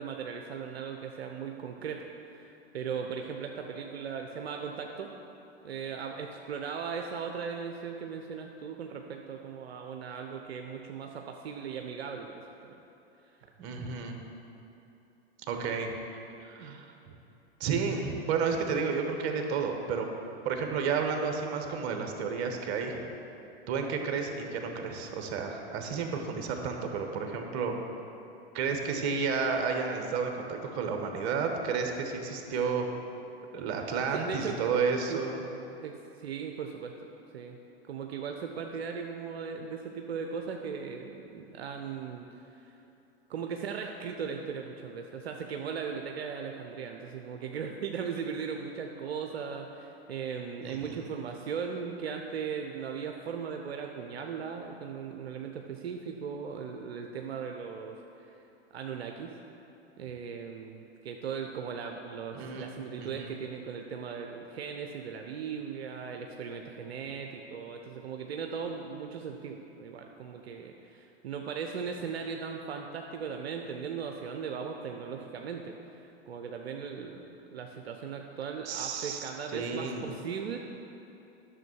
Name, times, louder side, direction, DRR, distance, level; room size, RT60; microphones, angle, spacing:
voice 1, 0.0-2.1 2.3-5.1 5.6-12.7 16.6-16.8 32.7-32.9 34.1-34.7 35.1-35.2 35.8-37.1 37.3-37.6 37.9-42.8 43.3-58.4 58.7-59.4 60.0-80.6, right 6 dB, 80° right, 3 dB, 0.7 m, -38 dB
voice 2, 13.6-14.2 15.5-15.9 16.4-17.1 17.6-20.1 20.4-23.1 23.7-27.8 28.5-32.9 33.5-35.4 50.6-51.0 62.3-62.7 63.0-63.3 78.6-80.1, right 5 dB, 45° right, 4 dB, 1.2 m, -31 dB
10.5 x 6.5 x 4.6 m, 2.9 s
hypercardioid pair, 100°, 31 cm